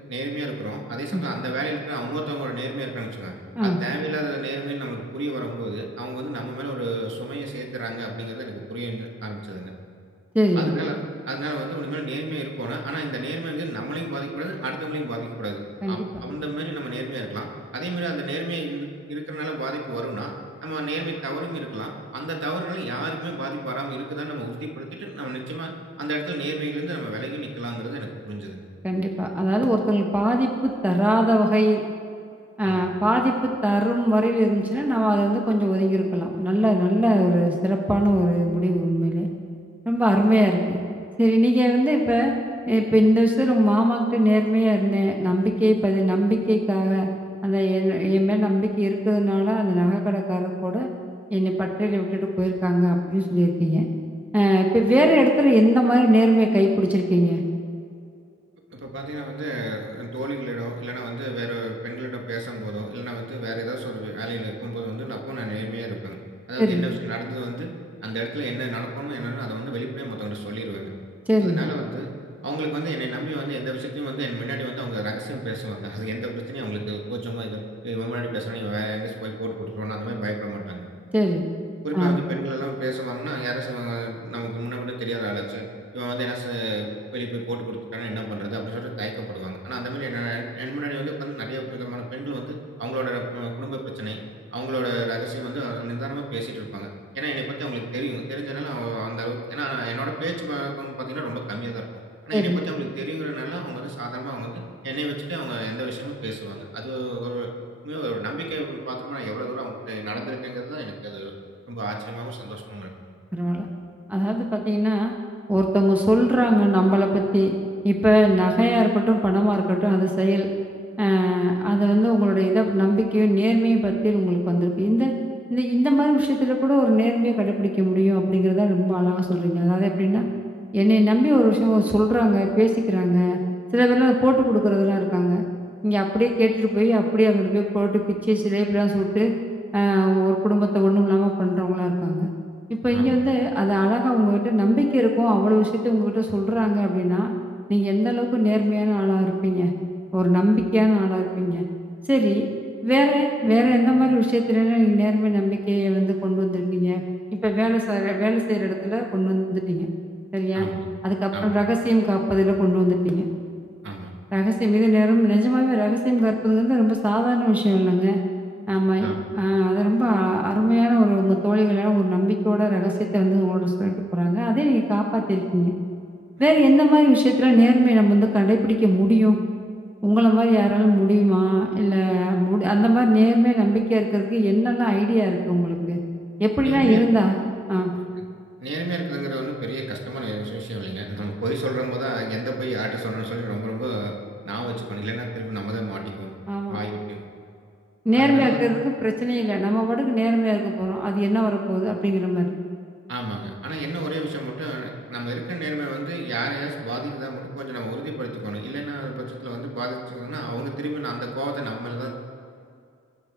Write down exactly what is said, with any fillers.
நேர்மையா இருக்கிறோம். அதே சமயம் அந்த வேலையில இருக்கிற இன்னொருத்தவங்க நேர்மையா இருக்காங்கன்னு வச்சுக்கோங்க. ஆ. அது தேவையில்லாத நேர்மைன்னு நமக்கு புரிய வரும்போது, அவங்க வந்து நம்ம மேல ஒரு சுமைய சேர்த்துறாங்க அப்படிங்கிறது எனக்கு புரிய ஆரம்பிச்சதுங்க. சரி. அதனால அதனால வந்து இனிமேல் நேர்மையா இருக்கோணும். ஆனா இந்த நேர்மை வந்து நம்மளையும் பாதிக்கக்கூடாது, அடுத்தவங்களையும் பாதிக்கக்கூடாது. அப் கண்டிப்பா. அந்த மாரி நம்ம நேர்மையா இருக்கலாம். அதே மாரி அந்த நேர்மை இரு இருக்கிறனால பாதிப்பு வரும்னா, நம்ம நேர்மை தவறும் இருக்கலாம். அந்த தவறுனால யாருக்குமே பாதிப்பு வராம இருக்குதான்னு நம்ம உறுதிப்படுத்திட்டு, நம்ம நிச்சயமா அந்த இடத்துல நேர்மையிலிருந்து நம்ம விலகி நிக்கலாங்கிறது எனக்கு புரிஞ்சது. கண்டிப்பா. அதாவது ஒருத்தங்களுக்கு பாதிப்பு தராத வகையில், அ பாதிப்பு தரும் வரையில் இருந்துச்சுன்னா, நம்ம அத வந்து கொஞ்சம் ஒதுங்கி இருக்கலாம். நல்ல நல்ல ஒரு சிறப்பான ஒரு முடிவு உண்மையிலே. ரொம்ப அருமையா இருக்கு. சரி நீங்க வந்து இப்ப இப்ப இந்த விஷயத்துல உங்க மாமாகிட்ட நேர்மையா இருந்தேன். நம்பிக்கை பதி நம்பிக்கைக்காக அந்த என் என் மேல நம்பிக்கை இருக்கிறதுனால, அந்த நகை கடைக்காரர் கூட என்னை பட்டறையில விட்டுட்டு போயிருக்காங்க அப்படின்னு சொல்லியிருக்கீங்க. அ இப்ப வேற இடத்துல எந்த மாரி நேர்மைய கைப்பிடிச்சிருக்கீங்க? இப்ப பார்த்தீங்கன்னா வந்து, என் தோழிகளிடம் இல்லன்னா வந்து வேற பெண்களிடம் பேசம்போதோ, இல்லன்னா வந்து வேற ஏதாச்சும் ஒரு வேலையில இருக்கும்போது வந்து அப்போ நான் நேர்மையா இருப்பேங்க. அதாவது சரி. என்ன விஷயம் நடந்தது வந்து, அந்த இடத்துல என்ன நடக்கணும் என்னன்னு அத வந்து வெளிப்படையா மத்தவங்கட்ட சொல்லிருவேங்க. சரி. அதனால வந்து அவங்களுக்கு வந்து என்னை நம்பி வந்து எந்த விஷயத்தையும் வந்து என் முன்னாடி வந்து அவங்க ரகசியம் பேசுவாங்க. அது எந்த பிரச்சனையும் அவங்களுக்கு கூச்சமா இது இவன் முன்னாடி பேசுறான், இவன் வேற யார்ட்டயாச்சும் போய் போட்டு குடுத்துருவானோ அந்த மாரி பயப்பட மாட்டாங்க. சரி. ஆ. குறிப்பா வந்து பெண்கள் எல்லாம் பேசுவாங்கன்னா, யாராச்சும் நமக்கு முன்ன பின்ன தெரியாத ஆளாச்சு. இவன் வந்து என்னாச்சு வெளிய போய் போட்டு குடுத்துட்டான்னா என்ன பண்றது? அப்படின்னு சொல்லிட்டு தயக்கப்படுவாங்க. ஆனா அந்த மாரி என்ன என் முன்னாடி வந்து உட்கார்ந்து நெறைய விதமான பெண்கள் வந்து அவங்களோட அ குடும்ப பிரச்சனை, அவங்களோட ரகசியம் வந்து நிதானமா பேசிட்டு இருப்பாங்க. ஏன்னா என்னைய பத்தி அவங்களுக்கு தெரியும். தெரிஞ்சனால அந்த அளவுக்கு ஏன்னா என்னோட பேச்சு வழக்கம் பார்த்தீங்கன்னா ரொம்ப கம்மியா தான் இருக்கும். ஆனா என்னைய சரி. பத்தி அவங்களுக்கு தெரியுங்கிறனால அவங்க வந்து சாதாரணமா அவங்க வந்து என்னைய வச்சுட்டு அவங்க எந்த விஷயமும் பேசுவாங்க. அது ஒரு உண்மையா ஒரு நம்பிக்கை பார்த்தோம்னா எவ்வளோ தூரம் அவங்ககிட்ட நடந்திருக்குங்கிறது தான் எனக்கு அது ரொம்ப ஆச்சரியமாவும், சந்தோஷமாவும் இருக்கு. பரவால்ல. அதாவது பார்த்தீங்கன்னா, ஒருத்தவங்க சொல்றாங்க நம்மள பத்தி. இப்ப நகையா இருக்கட்டும், பணமா இருக்கட்டும் அது செயல். அ அது வந்து உங்களுடைய இத நம்பிக்கையும், நேர்மையும் பத்தி உங்களுக்கு வந்திருக்கு. இந்த இந்த இந்த மாரி விஷயத்துல கூட ஒரு நேர்மைய கடைப்பிடிக்க முடியும் அப்படிங்கிறத ரொம்ப அழகா சொல்றீங்க. அதாவது எப்படின்னா, என்னைய நம்பி ஒரு விஷயம் சொல்றாங்க, பேசிக்கிறாங்க. சில பேர்லாம் அத போட்டு குடுக்குறவங்கலாம் இருக்காங்க. இங்க அப்படியே கேட்டுட்டு போய், அப்படியே அங்கிட்டு போய் போட்டு பிச்சு சிலேபிலாம் சுட்டு, அ ஒரு குடும்பத்த ஒண்ணும் இல்லாம பண்றவங்கலாம் இருக்காங்க. இப்ப இங்க ஆமா. வந்து அது அழகா உங்ககிட்ட நம்பிக்கை இருக்கும். அவ்வளோ விஷயத்த உங்ககிட்ட சொல்றாங்க அப்படின்னா, நீங்க எந்த அளவுக்கு நேர்மையான ஆளா இருப்பீங்க? ஒரு நம்பிக்கையான ஆளா இருப்பீங்க. சரி, வேற வேற எந்த மாரி விஷயத்துலலாம் நீங்க நேர்மை, நம்பிக்கைய வந்து கொண்டு வந்திருக்கீங்க? இப்ப வேலை செய்ற வேலை செய்ற இடத்துல கொண்டு வந்துட்டீங்க. சரியா? ஆமா. ஆமா. அதுக்கப்புறம் ரகசியம் காப்பதில கொண்டு வந்துட்டீங்க. ஆமா. ரகசியம் இது நேரம் நிஜமாவே ரகசியம் காப்பதுங்கிறது ரொம்ப சாதாரண விஷயம் இல்லங்க. ஆமா. ஆமா. ஆ அது ரொம்ப அருமையான ஒரு உங்க தோழிகள்லாம் ஒரு நம்பிக்கையோட ரகசியத்த வந்து உங்களோட சொல்லிட்டு போறாங்க. அதே நீங்க காப்பாத்தியிருக்கீங்க. வேற எந்த மாரி விஷயத்துல நேர்மைய நம்ம வந்து கடைபிடிக்க முடியும்? உங்கள மாரி யாரால முடியுமா? இல்ல முடி அந்த மாரி நேர்மையா நம்பிக்கையா இருக்கிறதுக்கு என்னெல்லாம் ஐடியா இருக்கு உங்களுக்கு? எப்படிலாம் நேர்மையா இருந்தா? ஆ. நேர்மையா இருக்கிறதுங்கிறது ஒண்ணும் பெரிய கஷ்டமான விஷயம் இல்லைங்க. நம்ம பொய் சொல்றம்போது தான் எந்த பொய் யார்ட்ட சொல்லணும்னு சொல்லி ரொம்ப ரொம்ப ஞாபகம் வச்சுக்கணும். இல்லன்னா திருப்பி நம்ம தான் மாட்டிக்குவோம். ஆமா. வாய் விட்டு. நேர்மையா அதனால இருக்கிறதுக்கு பிரச்சனையே இல்ல. நம்ம பாட்டுக்கு நேர்மையா இருக்க போறோம். அது என்ன வரப்போகுது அப்படிங்கிற மாரி. ஆமாங்க. ஆனா என்ன ஒரே விஷயம் மட்டும், நம்ம இருக்கிற நேர்மை வந்து யாரையாச்சும் பாதிக்குதா மட்டும் கொஞ்சம் நம்ம உறுதிப்படுத்திக்கணும். இல்லன்னா பட்சத்தில வந்து பாதிச்சுதுன்னா, அவங்க திரும்பி அந்த கோவத்த நம்ம மேல தான்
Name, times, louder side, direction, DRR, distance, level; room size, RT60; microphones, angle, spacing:
voice 1, 0.1-3.3 3.6-9.7 10.5-11.0 11.2-20.3 20.6-25.7 26.0-28.7 32.6-32.9 58.7-66.2 66.5-67.7 68.0-70.9 71.4-72.1 72.4-80.9 81.8-85.7 85.9-94.2 94.5-96.9 97.1-101.9 102.3-107.5 107.8-111.3 111.7-112.9 142.9-143.2 160.5-160.9 161.3-161.6 163.8-164.2 169.0-169.2 176.4-176.5 186.6-187.1 188.6-194.2 194.4-196.3 196.7-197.2 198.1-198.7 203.1-212.1, right 2 dB, 65° right, 2 dB, 1.6 m, -30 dB
voice 2, 10.3-10.7 15.8-16.2 28.8-31.8 32.6-39.3 39.9-40.8 41.2-42.3 42.7-47.1 47.4-50.9 51.3-53.9 54.3-57.4 66.6-66.8 71.3-71.6 81.1-81.5 81.9-82.2 102.3-102.6 113.3-113.7 114.1-115.2 115.5-117.5 117.8-120.5 121.0-125.1 125.5-130.2 130.7-133.4 133.7-135.4 135.8-139.3 139.7-142.3 142.8-147.3 147.7-149.7 150.1-151.6 152.1-152.5 152.8-157.0 157.4-159.9 160.3-160.7 161.0-163.3 164.3-168.2 168.7-175.7 176.4-179.4 180.0-186.0 186.4-187.4 187.7-187.9 196.5-196.8 198.0-202.5, equal, 10° right, 1 dB, 1.2 m, -20 dB
22.5 x 9.6 x 3.6 m, 2.3 s
head